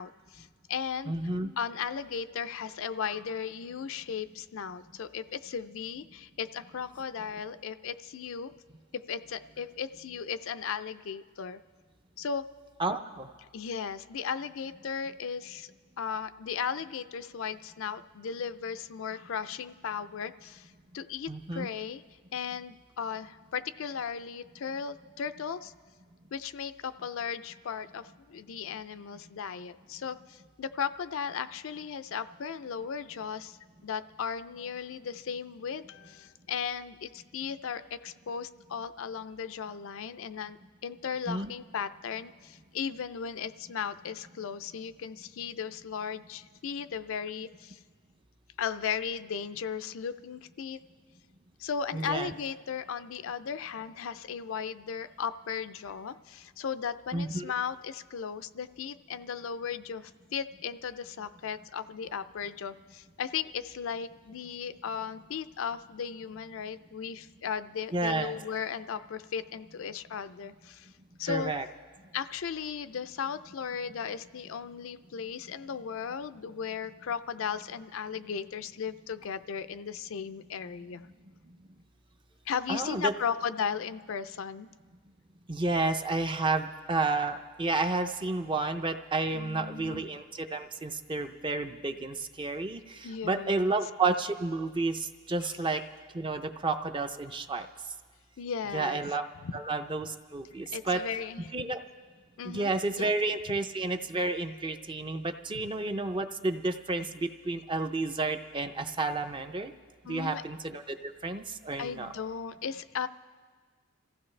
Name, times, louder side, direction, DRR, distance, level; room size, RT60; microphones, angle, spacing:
voice 1, 0.0-1.2 1.6-8.5 8.9-11.6 12.2-12.4 13.5-15.7 16.0-22.0 22.3-25.7 26.3-47.8 48.6-50.8 51.6-70.9 71.2-71.5 72.1-81.1 82.5-84.7 89.3-90.0 93.0-93.7 95.4-95.9 98.4-99.0 99.4-99.5 100.7-101.5 102.4-102.7 103.0-103.1 110.0-110.4 111.8-113.1, left 7 dB, 60° left, 12 dB, 0.4 m, -36 dB
voice 2, 1.1-1.5 12.8-13.3 21.3-21.7 41.3-41.5 51.9-52.3 57.1-57.4 67.9-68.4 71.2-71.7 82.7-83.1 85.5-95.8 96.1-97.7 98.7-99.2 99.5-101.0 101.5-101.8 102.4-109.7 110.1-112.1, right 3 dB, 20° right, 7 dB, 0.5 m, -31 dB
26.5 x 15.0 x 3.3 m, 1.5 s
head